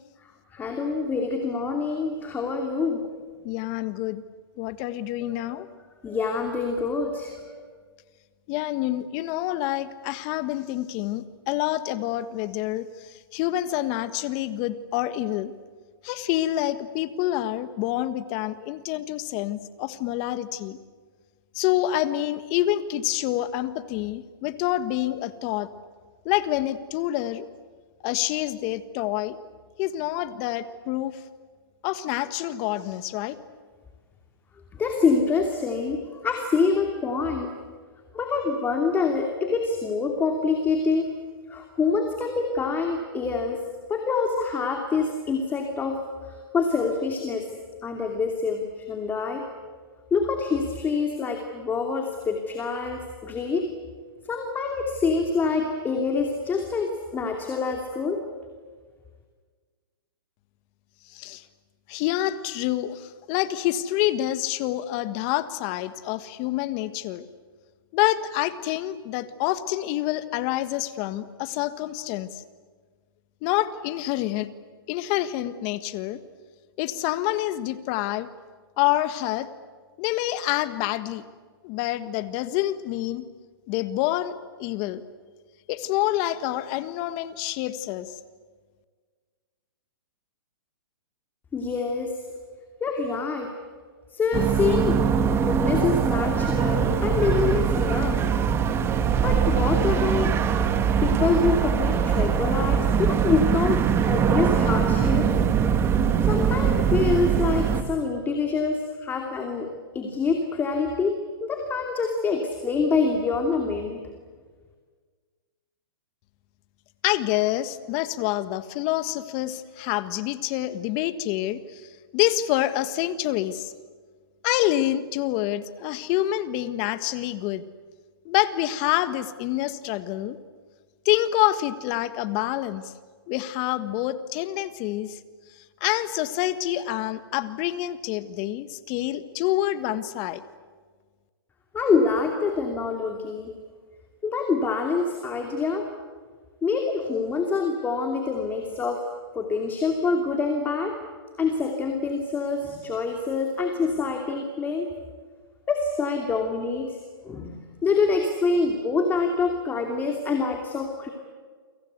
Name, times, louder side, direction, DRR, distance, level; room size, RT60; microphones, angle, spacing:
voice 1, 0.5-3.0 6.0-7.6 34.8-37.5 38.1-41.1 41.5-43.6 43.9-46.0 46.3-47.5 47.8-49.4 50.1-53.7 54.3-58.2 91.5-92.1 92.8-93.5 94.1-95.0 95.4-98.3 99.2-100.3 101.0-105.3 106.2-109.7 109.9-114.0 141.7-143.5 144.2-145.9 146.6-149.1 149.3-151.0 151.4-154.9 155.7-157.0 157.2-161.1, left 4 dB, 15° left, 3 dB, 2.7 m, -26 dB
voice 2, 3.4-4.2 4.6-5.7 8.5-15.5 16.0-20.8 21.5-25.7 26.2-27.5 28.0-29.4 29.8-31.2 31.8-33.4 61.1-61.4 61.9-67.2 67.9-72.4 73.4-74.5 74.9-76.2 76.8-78.3 78.8-79.5 80.0-81.3 81.6-83.3 83.7-85.0 85.7-88.1 117.0-123.7 124.4-127.6 128.2-130.4 131.0-132.9 133.3-135.2 135.8-140.4, left 14 dB, 35° left, 13 dB, 1.5 m, -27 dB
sound 1, 94.3-107.8, right 7 dB, 20° right, 2.0 m, -22 dB
29.5 x 24.5 x 8.2 m, 1.5 s
hypercardioid pair, 140°, 13 cm